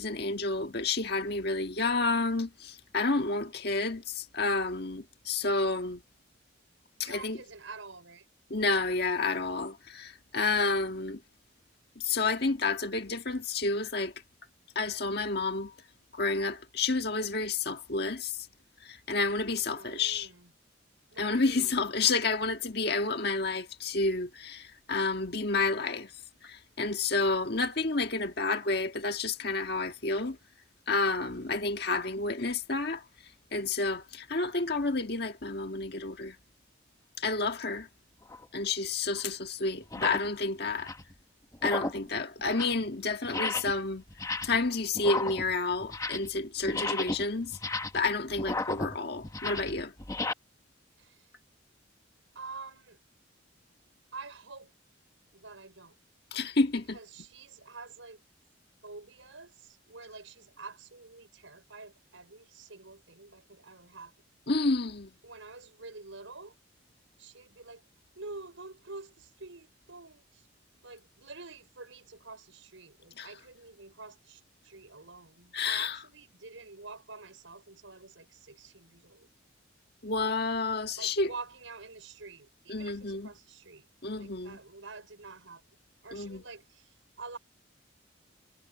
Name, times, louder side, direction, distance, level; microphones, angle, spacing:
voice 1, 0.0-6.0 7.0-7.4 8.5-11.2 12.0-14.1 14.7-15.7 16.1-18.3 18.8-20.3 21.2-26.1 26.4-30.4 30.9-33.0 33.5-36.3 37.2-37.9 38.5-40.9 41.6-44.0 44.4-47.5 47.9-49.9 56.3-57.0 64.5-65.1 73.2-73.3 75.5-76.0 80.0-81.3 82.7-83.3 84.0-84.6 86.1-86.4, left 3 dB, 55° left, 1.7 m, -30 dB
voice 2, 7.0-8.3 19.5-20.5 21.1-21.8 51.0-51.2 52.4-53.0 54.1-54.7 55.3-56.0 56.9-58.2 58.8-64.1 65.2-66.5 67.2-67.8 68.2-70.4 70.8-79.3 81.0-83.9 84.2-85.6 86.0-86.9 87.2-87.4, right 3 dB, 85° right, 5.3 m, -47 dB
sound 1, 38.3-38.5 39.2-39.3 39.8-40.3 40.7-41.1 41.5-42.1 42.4-42.8 43.2-43.8 44.1-44.7 44.9-46.4 46.6-50.3, left 2 dB, 15° left, 1.1 m, -34 dB
head